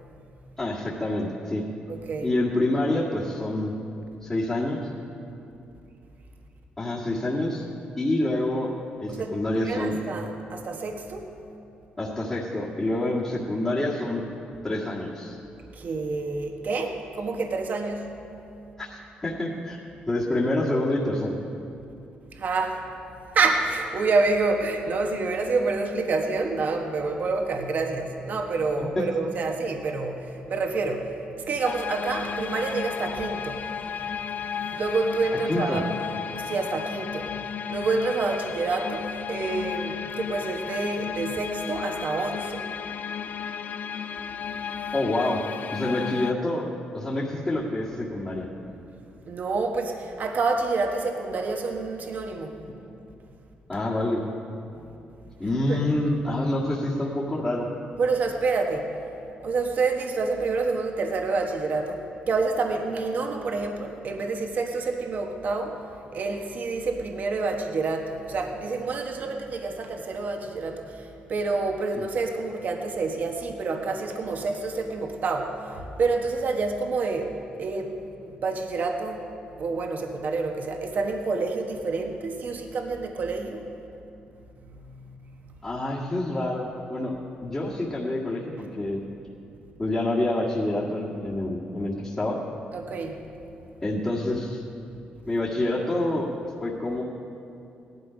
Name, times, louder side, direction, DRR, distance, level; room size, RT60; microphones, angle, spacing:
voice 1, 0.6-1.6 2.2-3.7 4.2-4.9 6.8-7.6 8.0-8.7 9.0-10.0 12.0-14.3 14.6-15.4 18.8-19.8 20.1-21.4 35.5-35.8 44.9-45.4 45.7-46.7 46.9-48.5 53.7-54.3 55.4-57.7 72.0-72.1 85.6-87.2 87.4-89.0 89.8-92.4 93.8-94.6 95.3-96.3 96.6-97.0, left 1 dB, 20° left, -7 dB, 1.9 m, -27 dB
voice 2, 1.9-2.3 9.1-11.3 15.7-18.1 22.3-22.9 23.3-33.6 34.7-35.8 36.3-37.3 37.7-42.7 48.8-49.0 49.3-52.6 54.7-55.0 55.7-55.8 58.0-59.0 59.4-83.7 84.6-85.5 92.7-93.2, right 3 dB, 55° right, 3 dB, 1.4 m, -28 dB
sound 1, 31.6-46.3, left 7 dB, 50° left, 0.5 m, -33 dB
17.5 x 12.0 x 5.1 m, 2.8 s
cardioid pair, 100°, 4 cm